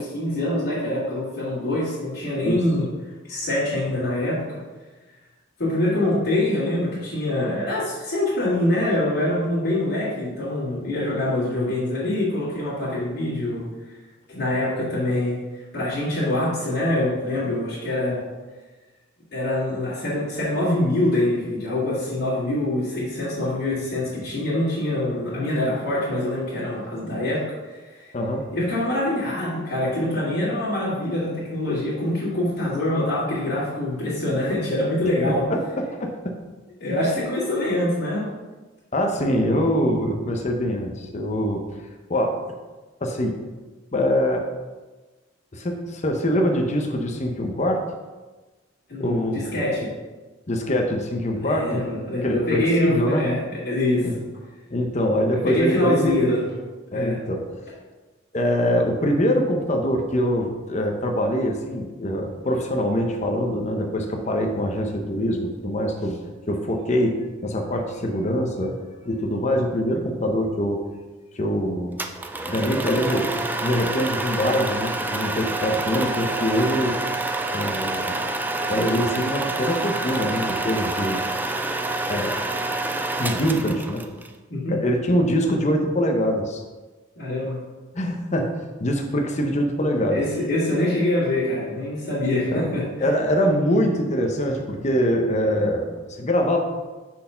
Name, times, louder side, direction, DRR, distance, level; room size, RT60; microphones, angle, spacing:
voice 1, 0.0-2.9 3.3-4.6 5.6-13.7 14.3-15.4 15.7-18.2 19.3-27.8 28.5-35.4 36.8-38.3 48.9-49.9 51.4-52.9 53.2-54.1 55.4-56.4 56.9-57.2 84.5-84.7 87.2-87.6 90.1-92.8, left 1 dB, 60° left, -12 dB, 2.4 m, -24 dB
voice 2, 35.2-36.3 36.9-37.0 38.9-41.6 42.1-42.3 43.0-43.4 43.9-44.5 45.5-47.8 49.0-49.6 50.5-51.8 52.2-53.2 54.0-54.1 54.7-56.4 56.9-57.4 58.3-66.2 66.5-67.1 67.4-68.8 69.1-70.8 71.3-72.0 72.5-73.3 73.6-77.0 77.5-78.2 78.7-81.2 81.6-81.7 82.1-82.4 83.2-84.0 84.7-86.6 87.9-88.5 88.8-90.2 92.5-92.6 93.0-96.6, equal, 35° left, 3 dB, 0.8 m, -23 dB
sound 1, 72.0-84.3, right 2 dB, 10° right, 0.4 m, -27 dB
6.2 x 4.3 x 5.6 m, 1.2 s
head